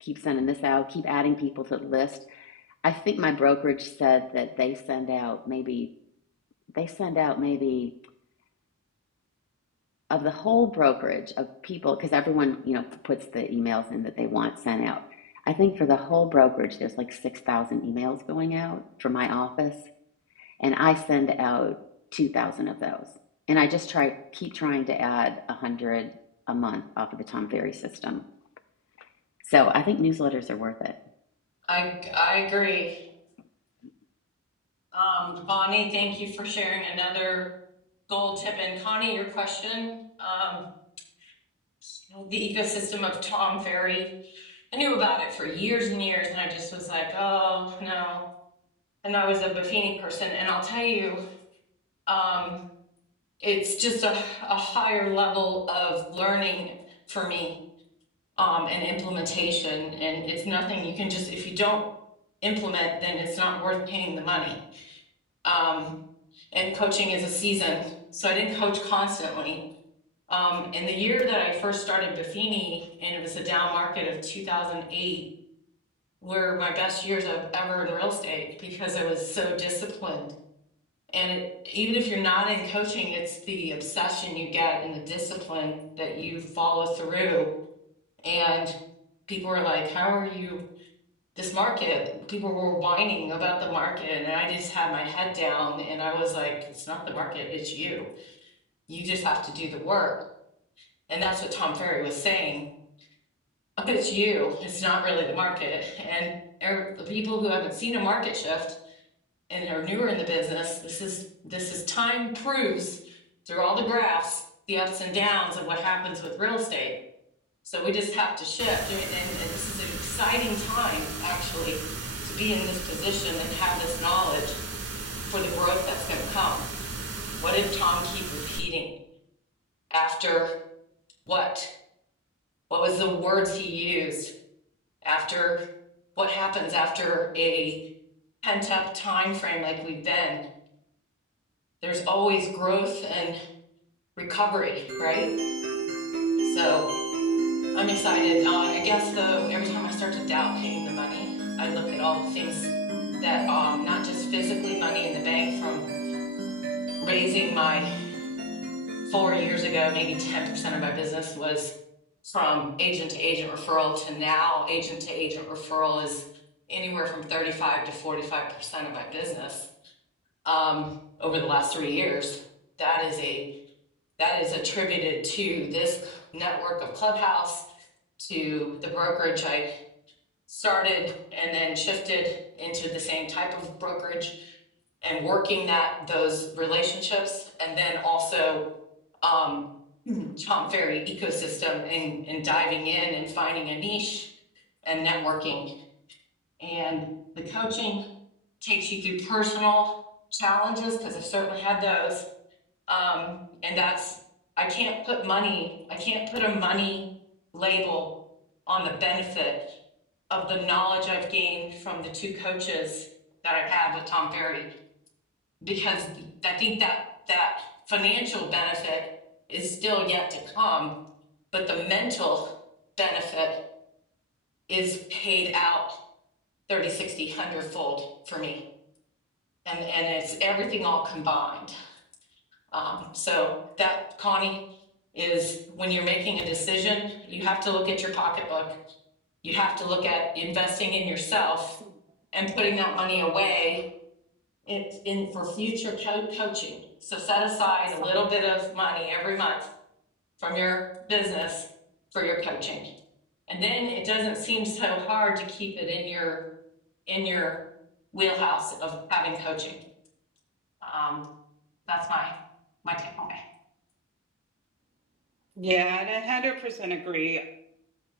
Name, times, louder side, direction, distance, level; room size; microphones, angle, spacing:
voice 1, 0.0-2.6 2.8-5.9 6.7-7.9 10.1-19.7 20.4-21.8 22.1-23.1 23.5-26.1 26.5-28.2 29.5-31.0, left 7 dB, 75° left, 0.3 m, -25 dB
voice 2, 31.7-33.0 34.9-37.5 38.1-40.6 41.8-48.2 49.0-51.3 52.1-52.6 53.4-56.7 57.1-57.6 58.4-61.8 62.4-65.0 65.4-65.9 66.5-69.6 70.3-75.2 76.2-80.3 81.1-87.5 88.2-88.7 89.3-90.6 91.4-92.0 92.3-98.3 98.9-100.1 101.1-102.6 103.9-106.3 106.6-108.7 109.5-113.2 113.5-114.4 114.7-116.9 117.7-121.8 122.2-124.5 125.3-126.6 127.4-128.9 129.9-130.5 131.3-131.7 132.7-134.3 135.0-135.6 136.2-137.8 138.4-140.4 141.8-143.5 144.3-145.3 146.4-146.8 147.7-152.7 153.2-155.9 157.0-158.2 159.1-161.7 162.3-166.2 166.7-169.6 170.4-170.9 171.2-172.4 172.8-173.4 174.2-177.6 178.2-179.8 180.5-184.5 185.0-188.6 189.2-189.6 190.1-194.3 194.9-195.6 196.6-197.0 197.5-198.1 198.6-199.9 200.3-202.2 202.9-203.3 203.6-204.1 204.6-205.7 206.0-207.0 207.5-208.1 208.7-209.8 210.3-213.1 213.4-214.6 215.6-216.1 216.4-217.0 217.3-219.0 219.5-220.9 221.7-222.5 223.0-223.6 224.7-226.0 226.7-228.6 229.7-231.9 232.7-234.6 235.1-238.6 239.4-241.7 242.3-243.8 244.7-249.6 250.4-250.8 251.1-251.6 252.1-252.8 253.5-256.4 257.1-257.6 258.1-259.8 260.8-261.2 261.9-262.3 262.8-263.4, left 2 dB, 35° left, 3.6 m, -27 dB
sound 1, 118.6-128.6, right 3 dB, 60° right, 1.7 m, -35 dB
sound 2, 144.9-160.9, right 2 dB, 90° right, 4.4 m, -30 dB
voice 3, 265.6-267.4, right 3 dB, 30° right, 0.5 m, -27 dB
14.5 x 8.1 x 2.3 m
head